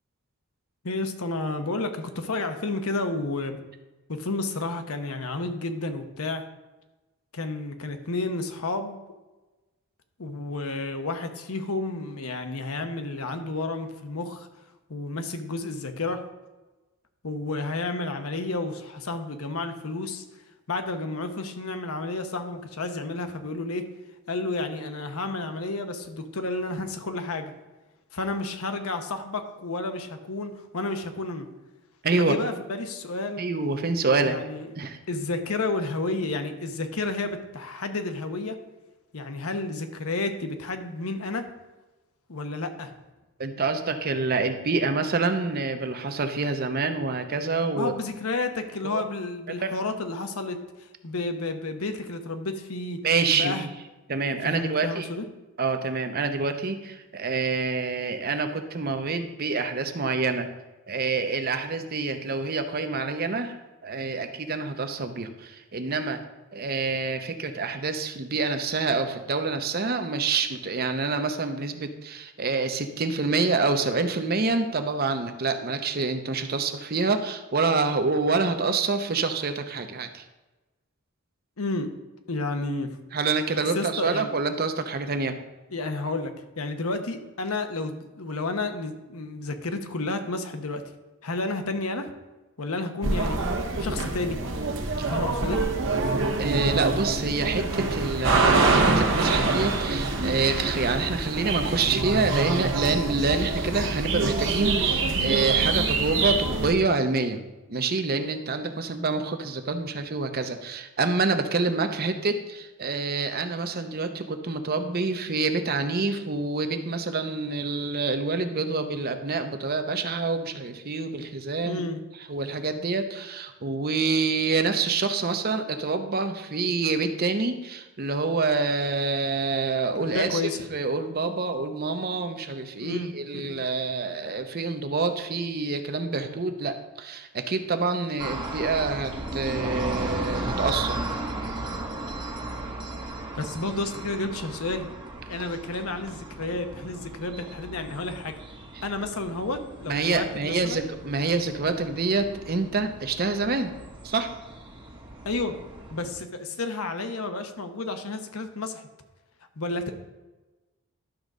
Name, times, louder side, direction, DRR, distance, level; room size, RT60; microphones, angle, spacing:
voice 1, 0.8-3.6 4.1-6.4 7.3-9.0 10.2-14.5 14.9-16.2 17.2-20.2 20.7-23.9 24.3-27.5 28.1-31.5 32.2-33.4 34.2-34.8 35.1-38.6 39.1-41.5 42.3-42.9 47.7-53.0 53.3-53.7 54.3-55.2 81.6-81.9 82.3-83.0 83.6-84.3 85.7-90.8 91.2-92.1 92.6-93.4 93.8-94.4 95.1-95.6 121.6-122.0 129.9-130.6 132.8-133.1 133.5-133.6 142.2-142.4 143.4-144.9 145.3-148.4 148.8-150.9 155.2-155.5 155.9-158.9 159.6-159.9, left 2 dB, 80° left, 7 dB, 1.0 m, -31 dB
voice 2, 32.0-32.3 33.4-34.4 34.8-35.0 43.4-47.9 48.8-49.0 49.6-49.7 53.0-53.7 54.1-55.1 55.6-60.5 60.9-66.2 66.5-80.2 83.1-85.3 95.0-95.1 96.4-107.4 107.7-121.8 122.3-130.4 130.7-141.0 148.7-148.8 149.9-153.7 154.0-154.3, right 4 dB, 45° right, 8 dB, 0.7 m, -27 dB
sound 1, 93.0-106.7, right 3 dB, 60° right, 1.2 m, -25 dB
sound 2, 138.2-156.0, right 2 dB, 20° right, 1.0 m, -36 dB
11.5 x 3.9 x 6.1 m, 1.1 s
head